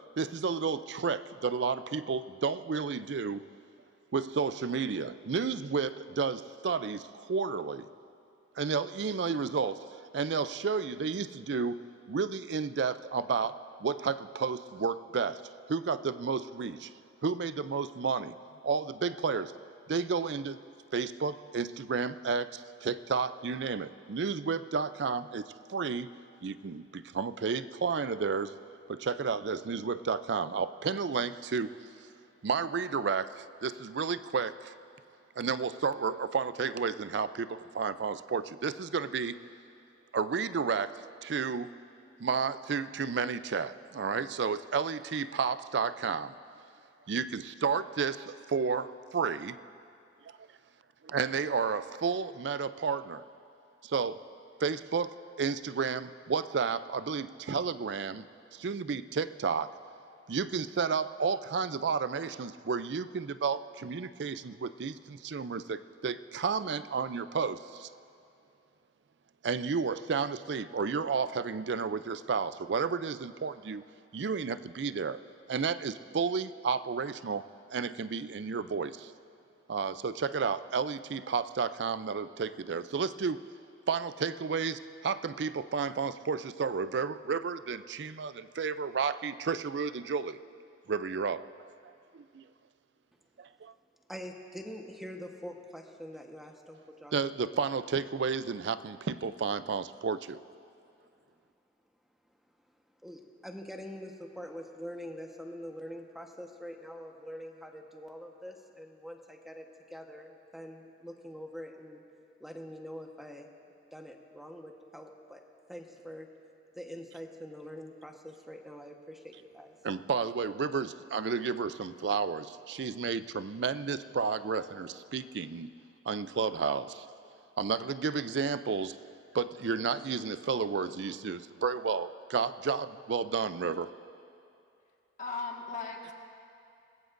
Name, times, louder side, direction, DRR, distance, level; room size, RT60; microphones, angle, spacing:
voice 1, 0.2-3.4 4.1-7.9 8.6-11.8 12.1-15.4 15.7-16.9 17.2-18.3 18.6-19.5 19.9-20.6 20.9-26.1 26.4-28.5 28.9-31.7 32.4-34.7 35.4-39.3 40.1-41.7 42.2-46.3 47.1-49.6 50.3-50.4 51.0-53.2 53.8-54.2 54.6-58.3 58.5-59.7 60.3-67.9 69.4-73.8 74.1-75.2 75.5-77.4 77.7-79.1 79.7-83.4 83.9-90.4 90.9-91.5 92.1-92.4 93.4-93.7 97.1-100.4 119.8-125.7 126.1-127.1 127.6-129.0 129.3-133.9, right 5 dB, 70° right, 14 dB, 0.5 m, -32 dB
voice 2, 94.1-97.2 103.0-109.6 109.9-112.0 112.4-113.5 113.9-115.4 115.7-116.3 116.7-119.7, equal, ahead, 2 dB, 1.2 m, -44 dB
voice 3, 135.2-136.1, left 4 dB, 45° left, 1 dB, 1.6 m, -37 dB
27.0 x 20.0 x 2.6 m, 2.6 s
head